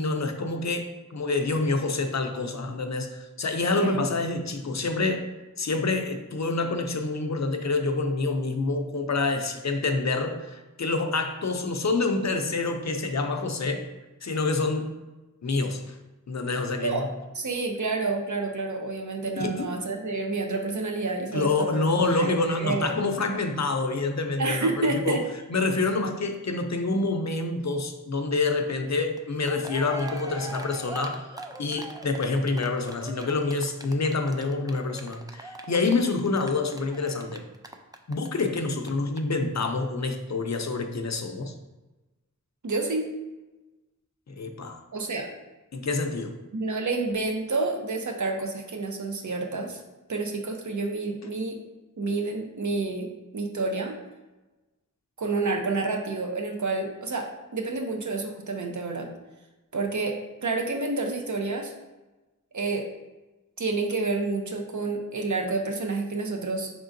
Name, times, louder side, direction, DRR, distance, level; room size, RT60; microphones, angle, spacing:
voice 1, 0.0-5.3 5.6-13.8 14.2-14.9 15.4-16.0 16.3-17.0 19.4-19.8 21.3-25.2 25.5-37.4 38.1-41.5 44.3-44.8 45.7-46.4, left 3 dB, 55° left, 5 dB, 0.5 m, -27 dB
voice 2, 17.3-21.9 22.2-22.9 24.4-25.2 42.6-43.1 44.9-45.3 46.5-49.8 50.1-51.6 52.0-53.1 53.3-54.0 55.2-59.1 59.7-61.7 62.5-62.9 63.6-66.7, right 3 dB, 60° right, 3 dB, 0.6 m, -29 dB
Cheering, 29.2-29.3 29.4-38.6 38.8-38.9 39.2-39.3, right 1 dB, 10° right, 0.3 m, -40 dB
4.8 x 3.7 x 2.5 m, 1.1 s
wide cardioid pair, 45°, 33 cm